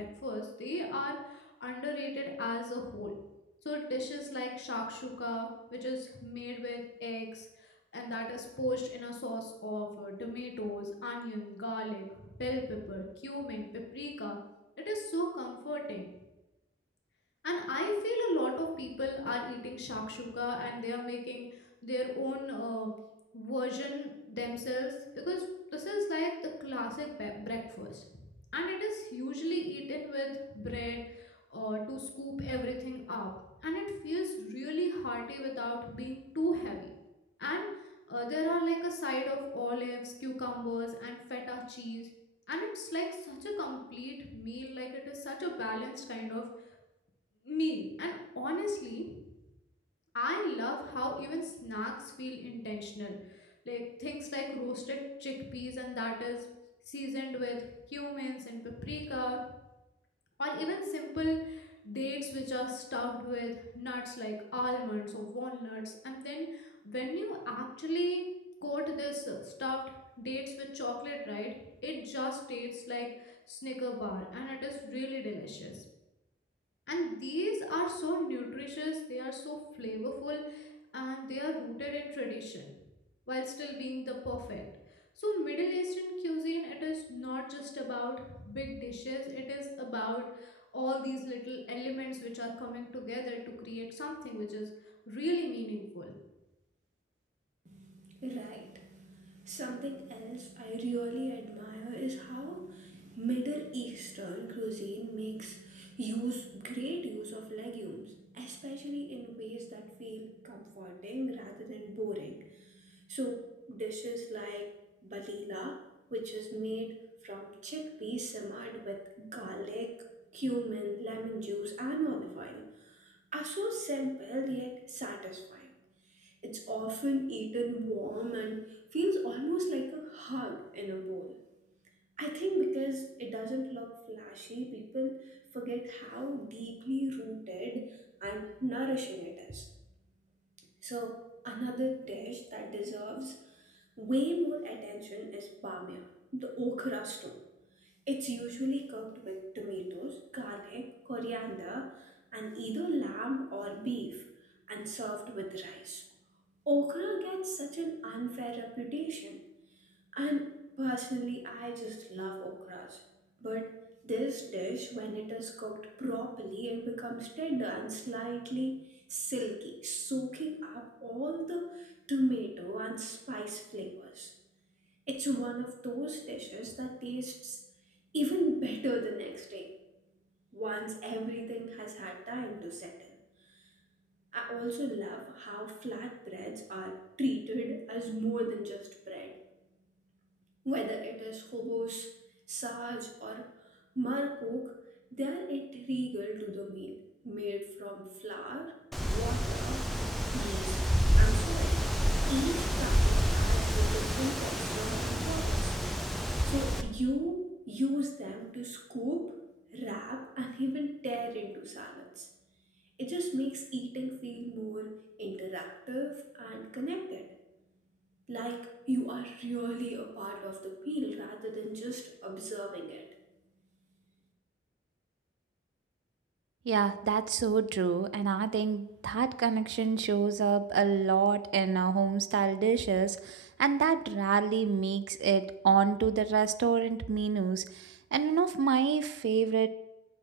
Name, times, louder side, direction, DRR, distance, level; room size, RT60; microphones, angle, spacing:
voice 1, 0.0-3.1 3.6-12.1 12.4-14.4 14.8-16.1 17.4-22.9 23.3-25.4 25.7-26.3 26.6-28.0 28.5-33.3 33.6-36.9 37.4-37.7 38.1-42.1 42.5-46.4 47.4-49.2 50.1-56.4 56.9-59.4 60.4-68.2 68.6-71.5 71.8-75.8 76.9-82.7 83.3-84.7 85.2-94.7 95.1-96.1, left 1 dB, 75° left, 3 dB, 1.4 m, -36 dB
voice 2, 97.6-114.7 115.0-115.8 116.1-116.9 117.2-119.9 120.3-125.7 126.2-131.4 132.2-139.6 140.8-141.1 141.4-146.0 146.3-147.4 147.8-154.2 154.7-156.0 156.7-159.4 160.1-160.5 160.8-163.0 163.4-163.6 164.0-174.3 175.1-177.6 178.1-179.7 180.5-183.2 183.5-183.7 184.3-189.3 190.6-192.1 192.5-193.4 193.9-194.7 195.1-197.0 197.2-198.7 199.0-199.8 200.3-200.8 201.2-201.7 202.3-205.7 206.2-209.2 209.7-212.3 213.0-214.9 215.2-217.2 218.3-223.0, right 1 dB, 45° right, 2 dB, 1.1 m, -37 dB
Wind, 198.9-206.8, equal, ahead, 0.5 m, -28 dB
voice 3, 226.7-239.7, right 6 dB, 85° right, 14 dB, 0.3 m, -28 dB
7.4 x 4.3 x 5.4 m, 0.95 s
head